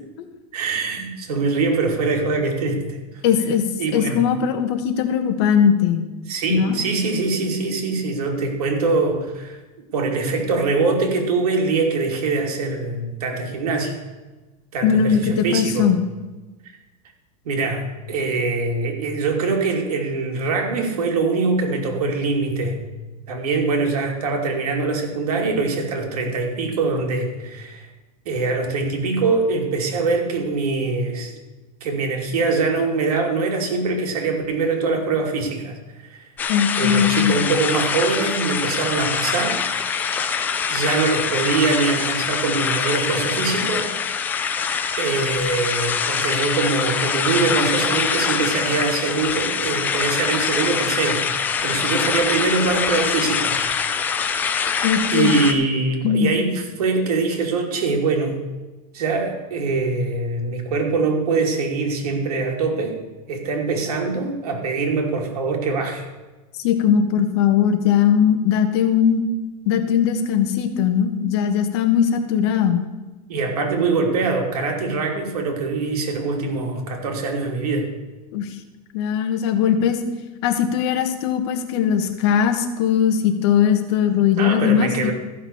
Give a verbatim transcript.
Yo me río, pero fuera de joda que es triste. Es, es, Y es como bueno, pre- un poquito preocupante, sí, ¿no? sí, sí, sí, sí, sí, sí, sí. Yo te cuento por el efecto rebote que tuve el día que dejé de hacer tanta gimnasia, tanto Pero, ¿y qué ejercicio te pasó? físico. Mira, eh, yo creo que el, el rugby fue lo único que me tocó el límite. También, bueno, ya estaba terminando la secundaria y lo hice hasta los treinta y pico, donde eh, a los treinta y pico empecé a ver que, mis, que mi energía ya no me daba, no era siempre el que salía primero en todas las pruebas físicas. Eh, los chicos un poco más jóvenes me empezaron a pasar, ya no los podía ni alcanzar con mi mayor esfuerzo físico, eh, porque yo como, como muy vergonzosamente siempre salía segundo, eh, podía salir segundo o tercero, pero si yo salía primero en las pruebas físicas. Ok, Y, y ahí fue el que dije yo, che, bueno, ya eh, mi cuerpo no puede seguir siempre a tope, está empezando a pedirme por favor que baje. sí, como por favor, ya un- date un, date un descansito, ¿no? Ya, ya estaba muy saturado. Y aparte muy golpeado, karate y rugby fue lo que hice los últimos catorce años de mi vida. Uy, claro, o sea, golpes, así tuvieras tú, pues que los cascos y todo esto de rodilleras Ah, y pero me demás, quebré,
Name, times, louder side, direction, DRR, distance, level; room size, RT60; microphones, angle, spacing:
voice 1, 0.5-3.0 3.8-4.2 6.3-9.6 9.9-14.0 14.7-15.9 17.4-22.8 23.3-27.9 28.2-31.3 31.8-35.8 36.1-36.3 36.8-39.6 40.1-40.4 40.7-43.9 45.0-53.7 54.3-54.4 55.1-58.4 58.9-63.0 63.3-66.0 73.3-77.9 84.4-85.1, right 3 dB, 90° right, 2 dB, 2.9 m, -23 dB
voice 2, 3.2-3.6 3.9-6.1 6.5-6.7 14.8-16.0 36.5-37.3 54.8-55.3 56.0-56.3 66.6-69.2 69.7-72.8 78.3-78.6 78.9-80.0 80.4-85.1, left 8 dB, 45° left, 7 dB, 1.2 m, -19 dB
sound 1, 36.4-55.5, left 6 dB, 10° left, 0.3 m, -24 dB
14.5 x 6.0 x 7.0 m, 1.2 s
supercardioid pair, 180°, 19 cm